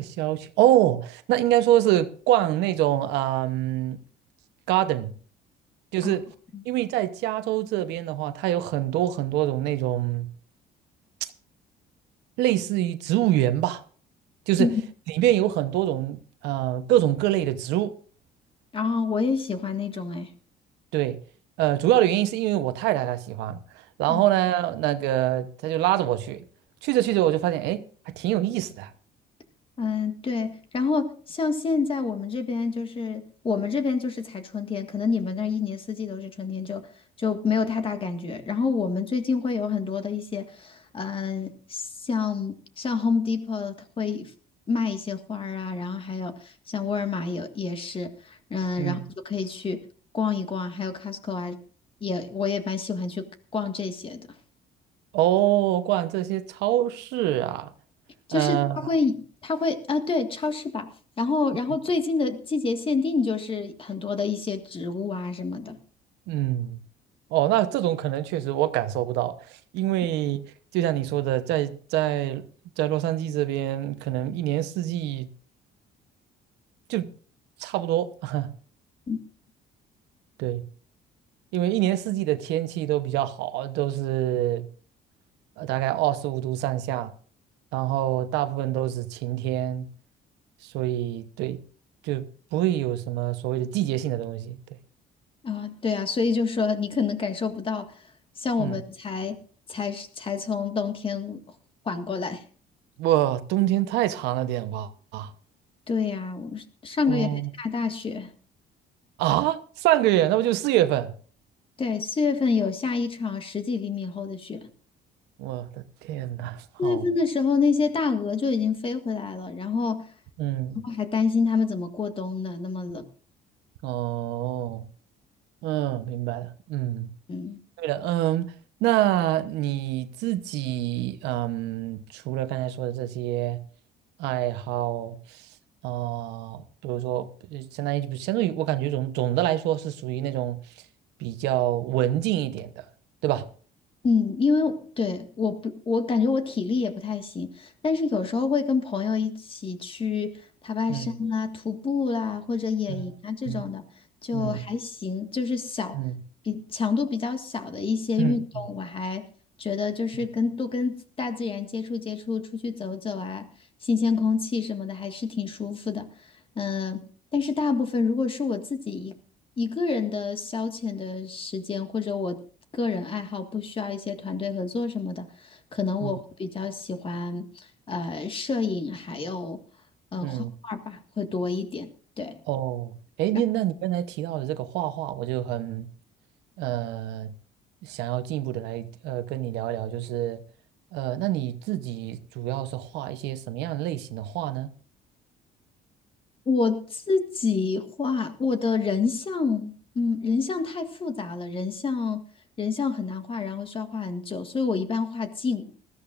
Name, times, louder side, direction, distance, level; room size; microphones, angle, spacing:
voice 1, 0.0-4.0 4.7-5.1 5.9-6.2 6.6-10.3 12.4-13.8 14.5-14.7 15.1-17.9 20.9-21.2 21.6-23.6 24.0-26.4 26.8-27.8 28.1-28.9 48.8-49.0 55.1-57.7 58.3-58.8 66.3-66.8 67.3-70.4 70.7-72.5 72.8-75.3 76.9-77.1 77.6-78.5 80.4-80.6 81.5-84.7 85.6-87.1 87.7-89.9 90.6-91.6 92.0-92.2 92.5-94.6 98.6-98.8 103.0-105.3 107.1-107.5 109.2-111.1 115.4-117.0 120.4-120.7 123.8-124.9 125.6-127.1 127.8-128.5 128.8-133.6 134.2-135.4 135.8-140.6 141.2-142.8 143.2-143.5 150.9-151.1 152.9-153.1 153.5-153.6 154.3-154.6 155.9-156.2 158.2-158.4 176.0-176.2 180.2-180.5 182.5-182.9 183.2-185.9 186.6-187.3 187.8-190.4 190.9-194.7, right 13 dB, 90° right, 0.9 m, -25 dB
voice 2, 18.7-20.3 24.1-24.2 29.8-36.9 37.2-44.3 44.7-49.8 50.1-51.6 52.0-53.3 53.5-54.3 58.3-60.9 61.2-65.8 79.1-79.2 95.4-97.9 98.4-99.4 99.7-101.4 101.9-102.4 105.9-108.3 111.8-114.7 116.8-120.1 120.8-123.1 127.3-127.6 144.0-153.8 154.2-156.0 156.4-159.3 159.6-163.5 163.8-166.1 166.6-167.0 167.3-169.2 169.6-172.4 172.7-179.6 180.1-181.9 182.2-182.4 183.3-183.5 196.5-202.2 202.6-205.7, left 4 dB, 30° left, 1.8 m, -28 dB
20.0 x 14.0 x 2.5 m
cardioid pair, 110°, 17 cm